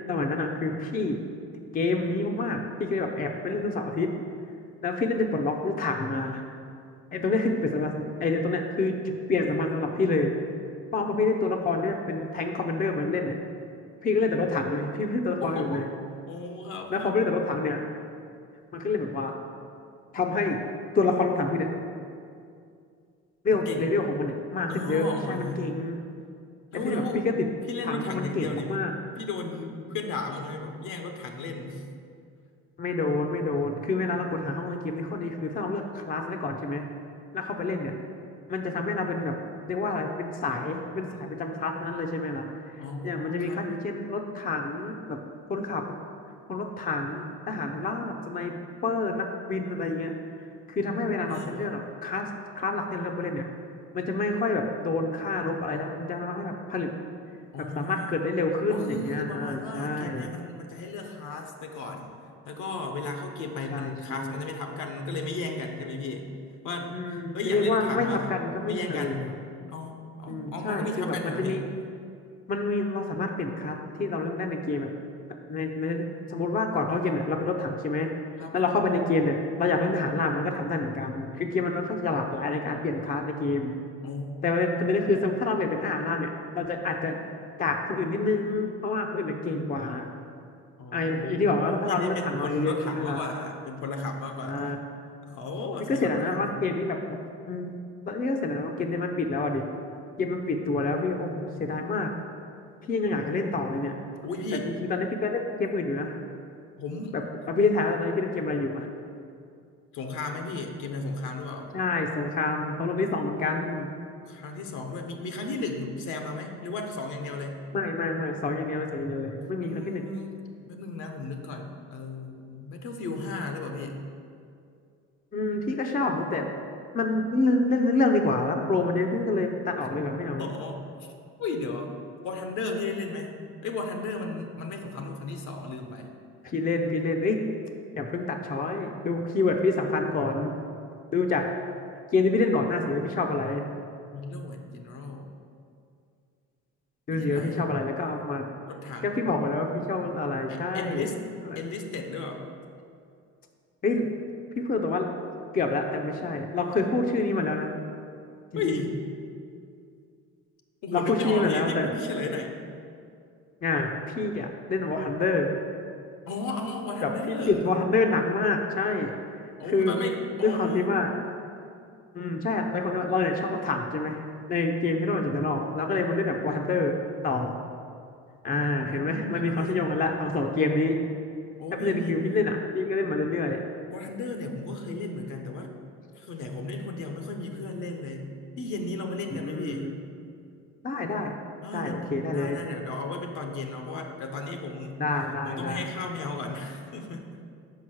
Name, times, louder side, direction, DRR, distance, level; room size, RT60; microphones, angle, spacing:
voice 1, 0.1-1.2 1.7-4.2 4.8-6.4 7.1-10.3 10.9-13.4 14.0-15.8 16.9-17.8 18.7-19.3 20.1-20.6 20.9-21.7 23.4-26.0 26.8-27.3 27.8-28.9 32.8-36.9 37.3-37.9 38.5-39.4 39.7-45.2 45.5-46.0 46.5-50.2 50.7-52.3 52.6-53.4 53.9-57.0 57.6-60.3 63.7-64.4 66.9-69.3 70.3-71.6 72.5-74.9 75.5-78.1 78.5-83.7 84.4-87.3 87.6-90.1 90.9-93.2 94.5-94.8 95.9-97.2 97.5-97.8 98.1-99.7 100.2-102.1 102.8-103.9 104.5-106.2 107.1-108.9 111.7-113.9 117.7-120.1 125.3-126.5 126.9-130.5 136.4-137.4 138.0-140.6 141.1-141.5 142.1-143.7 147.1-148.4 149.0-151.1 151.5-151.6 153.8-154.1 154.6-155.1 155.5-157.7 158.5-158.8 160.9-161.9 163.6-165.6 167.0-169.1 169.7-170.0 170.4-171.1 172.1-177.0 177.2-177.6 178.4-181.0 181.7-183.6 189.3-189.9 190.8-191.4 191.7-192.6 195.0-195.8, left 3 dB, 25° left, 3 dB, 0.6 m, -27 dB
voice 2, 15.4-15.9 16.3-17.2 23.5-24.0 24.7-25.7 26.7-27.3 27.7-28.8 29.2-31.8 42.8-43.6 45.1-45.2 50.8-51.6 57.5-58.4 58.7-62.1 62.5-66.3 66.6-69.3 69.7-71.6 78.4-78.6 84.0-85.1 90.8-94.7 95.2-96.6 101.5-102.0 104.2-104.7 106.8-107.2 109.9-111.7 114.2-117.8 119.6-124.0 130.3-131.1 131.4-131.9 132.2-133.3 133.6-136.1 144.1-145.3 147.1-147.7 148.7-149.2 150.5-151.2 151.5-152.4 158.5-159.0 160.8-162.5 166.3-167.7 169.6-171.2 178.7-179.8 181.6-182.2 183.9-185.7 186.2-188.3 188.6-189.9 191.6-195.0 195.4-197.4, left 3 dB, 65° left, 4 dB, 0.9 m, -35 dB
5.2 x 4.7 x 6.2 m, 2.3 s
supercardioid pair, 80°, 32 cm